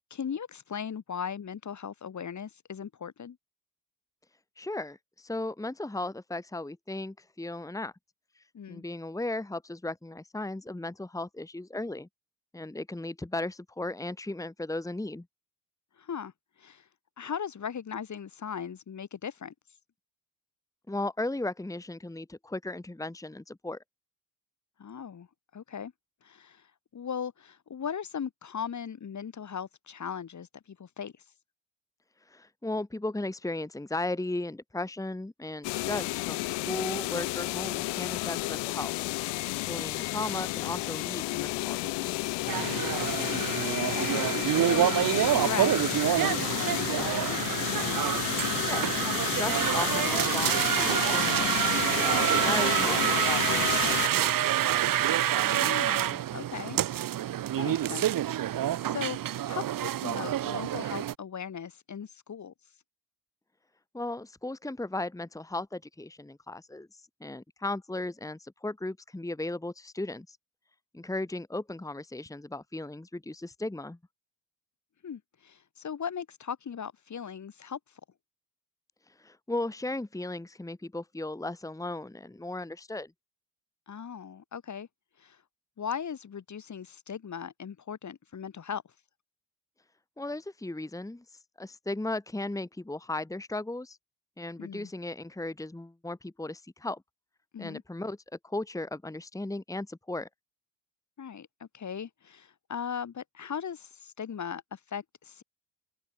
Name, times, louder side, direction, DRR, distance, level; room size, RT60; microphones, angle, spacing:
voice 1, 0.1-3.4 8.5-8.8 16.0-16.3 16.6-16.8 17.2-19.5 24.8-25.3 25.5-25.9 26.2-26.6 26.9-31.1 43.3-43.5 43.8-47.4 55.4-56.8 57.6-58.1 58.5-59.6 60.0-62.5 75.0-77.8 83.9-84.9 85.2-85.4 85.8-88.8 94.6-94.9 97.5-97.8 101.2-105.4, left 7 dB, 45° left, 3.1 m, -38 dB
voice 2, 4.6-7.9 8.7-12.1 12.5-15.3 20.9-23.8 32.3-39.0 39.7-42.4 48.3-54.6 63.9-70.4 70.9-74.0 79.2-83.1 90.2-91.2 91.6-94.0 94.4-97.0 97.6-98.2 98.4-100.3, left 2 dB, 10° left, 1.8 m, -36 dB
sound 1, 35.6-54.1, left 23 dB, 80° left, 0.8 m, -31 dB
sound 2, 42.5-61.1, right 12 dB, 55° right, 1.1 m, -27 dB
open air
supercardioid pair, 70°, 41 cm